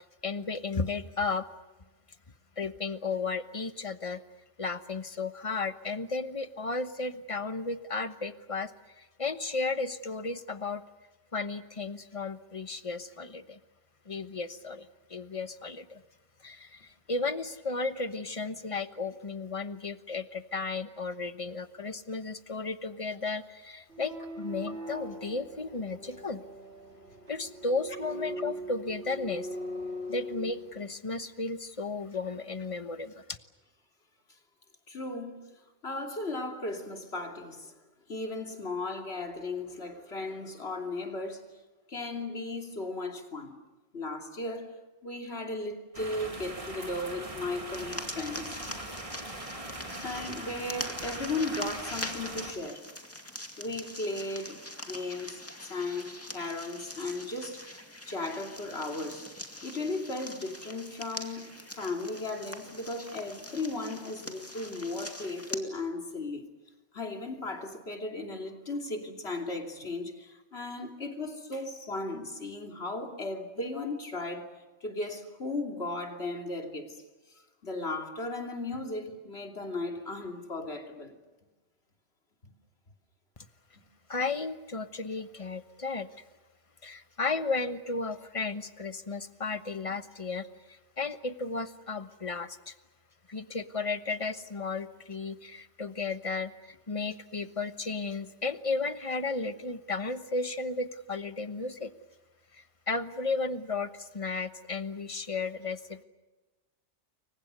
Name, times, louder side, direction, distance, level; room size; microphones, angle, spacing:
voice 1, 0.2-1.5 2.6-4.2 4.6-8.7 9.0-10.8 11.3-13.6 14.1-16.0 16.4-26.4 27.3-29.5 30.1-33.4 84.1-86.1 86.8-92.7 93.3-101.9 102.5-106.0, left 3 dB, 30° left, 1.1 m, -34 dB
sound 1, 23.9-30.9, equal, 60° right, 3.3 m, -41 dB
voice 2, 34.9-35.4 35.8-37.7 38.1-41.5 41.9-43.6 43.9-44.7 45.0-48.6 50.0-52.8 53.6-57.6 58.1-59.3 59.6-66.5 66.9-74.5 74.8-77.0 77.3-81.2 82.4-82.5 83.7-83.8, left 2 dB, 55° left, 3.1 m, -36 dB
sound 2, 45.9-52.5, right 1 dB, 30° right, 2.7 m, -41 dB
sound 3, 47.7-65.6, left 1 dB, 10° left, 2.2 m, -43 dB
29.5 x 24.0 x 6.8 m
omnidirectional pair, 1.2 m